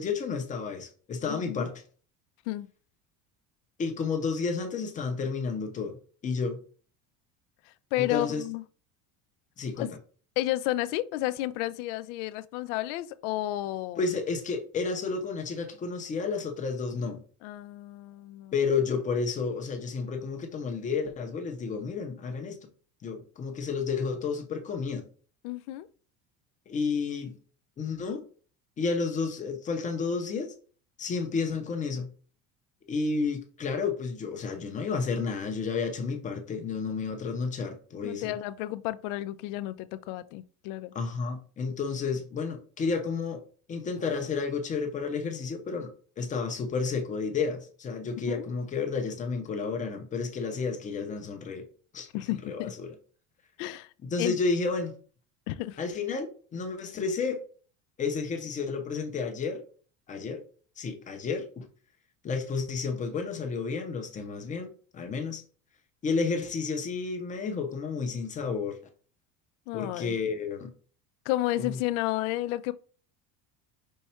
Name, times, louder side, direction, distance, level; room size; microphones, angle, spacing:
voice 1, 0.0-1.8 3.8-6.0 6.2-6.6 8.0-8.4 9.6-10.0 14.0-17.2 18.5-22.6 23.0-25.0 26.7-27.4 27.8-28.2 28.8-30.5 31.0-32.1 32.9-38.3 40.9-43.4 43.7-51.7 51.9-52.9 54.0-54.9 55.8-57.4 58.0-59.6 60.1-60.4 60.8-61.6 62.2-65.4 66.0-68.8 69.7-70.7 71.6-71.8, left 4 dB, 20° left, 0.6 m, -31 dB
voice 2, 1.3-1.7 2.5-2.7 7.6-8.6 9.8-9.9 10.4-14.0 17.4-18.5 25.4-25.9 38.0-40.9 48.2-48.5 52.1-52.7 53.6-53.9 54.2-54.4 55.5-55.8 69.7-70.1 71.3-72.7, left 16 dB, 90° left, 0.5 m, -32 dB
5.4 x 2.3 x 4.2 m
cardioid pair, 165°, 35 cm